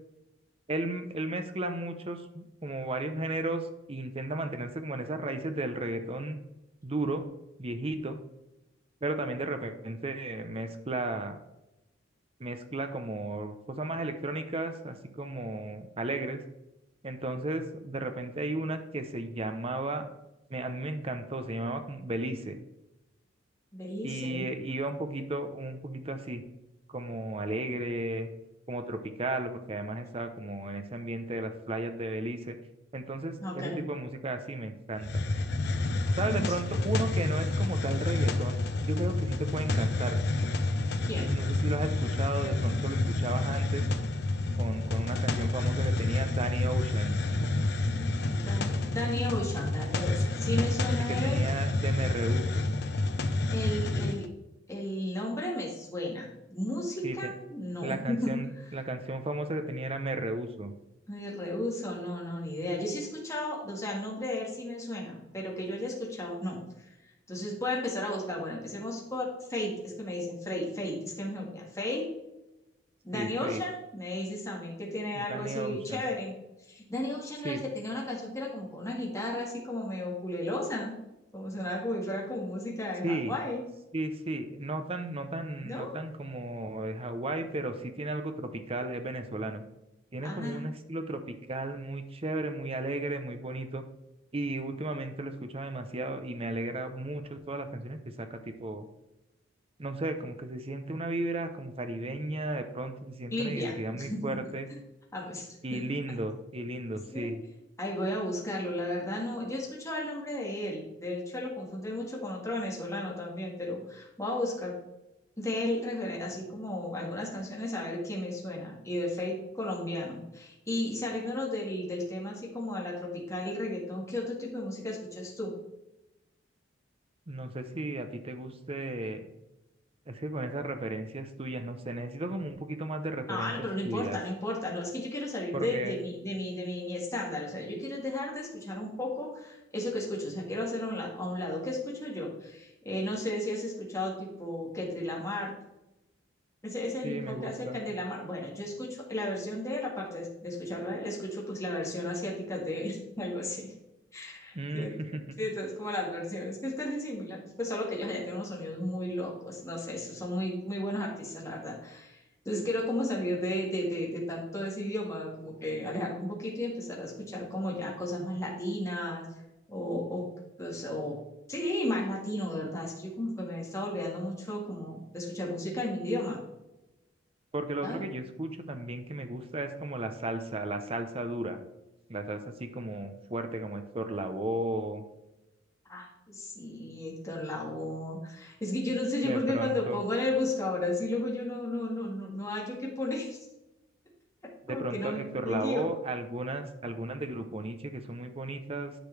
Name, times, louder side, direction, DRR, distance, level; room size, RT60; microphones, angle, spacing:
voice 1, 0.7-6.4 6.8-7.2 7.6-8.2 9.0-11.4 12.4-16.4 17.0-20.1 20.5-22.6 24.0-26.4 26.9-28.3 28.7-32.6 32.9-35.1 36.1-40.2 41.3-43.9 44.6-47.2 51.0-52.7 57.0-57.3 57.8-60.7 73.1-73.6 75.1-76.0 77.4-77.6 83.0-83.4 83.9-89.6 90.1-93.8 94.3-98.9 99.8-104.7 105.6-107.4 127.3-129.3 130.1-133.5 133.8-134.2 135.5-136.0 147.0-147.8 154.5-155.4 177.5-181.6 182.1-185.0 189.2-190.0 194.6-198.9, right 2 dB, 30° right, 8 dB, 0.8 m, -34 dB
voice 2, 23.7-24.5 33.4-33.8 36.2-36.4 41.0-41.3 48.3-51.5 53.5-54.3 54.7-58.3 61.1-66.9 67.3-72.1 73.0-76.3 76.7-81.0 81.3-83.6 85.6-85.9 90.2-90.6 103.3-104.3 105.1-105.5 105.7-105.8 107.1-107.3 107.8-114.7 115.4-125.5 133.3-145.5 146.6-153.7 154.1-154.9 155.4-162.2 162.5-169.2 169.7-170.3 170.6-171.2 171.5-176.4 177.8-178.0 185.9-193.4 194.7-195.9, left 1 dB, 15° left, -3 dB, 1.8 m, -34 dB
Hiss, 35.0-54.3, left 2 dB, 55° left, 0.6 m, -29 dB
10.0 x 5.1 x 3.4 m, 0.95 s
head